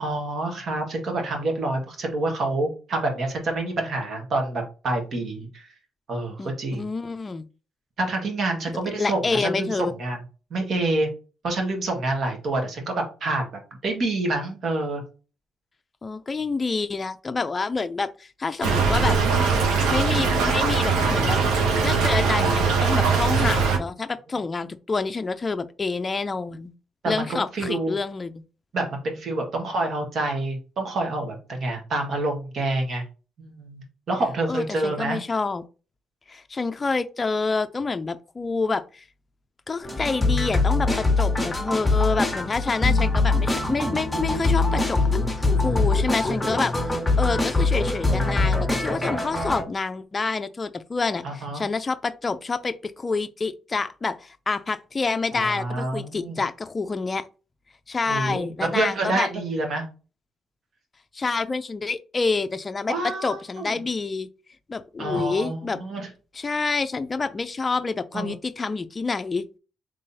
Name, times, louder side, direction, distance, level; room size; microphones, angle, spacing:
voice 1, 0.0-5.7 6.1-6.9 8.0-10.2 10.5-11.1 11.4-15.0 27.0-27.9 28.7-33.0 33.4-35.2 51.2-51.6 55.3-56.4 58.1-59.8 62.9-63.7 65.0-66.1 68.1-68.3, right 2 dB, 55° right, 1.5 m, -27 dB
voice 2, 6.4-7.4 9.0-9.9 16.0-19.2 19.9-21.4 21.8-26.7 27.1-28.4 34.5-35.6 36.3-39.0 39.7-45.0 45.4-57.2 57.9-59.3 61.1-64.3 64.7-65.8 66.3-69.4, left 4 dB, 30° left, 0.4 m, -28 dB
Stream / Trickle dribble, 18.6-23.8, right 4 dB, 90° right, 1.0 m, -21 dB
sound 1, 39.8-49.6, left 3 dB, 5° left, 1.3 m, -23 dB
3.8 x 3.3 x 2.7 m
cardioid pair, 90°, 0 cm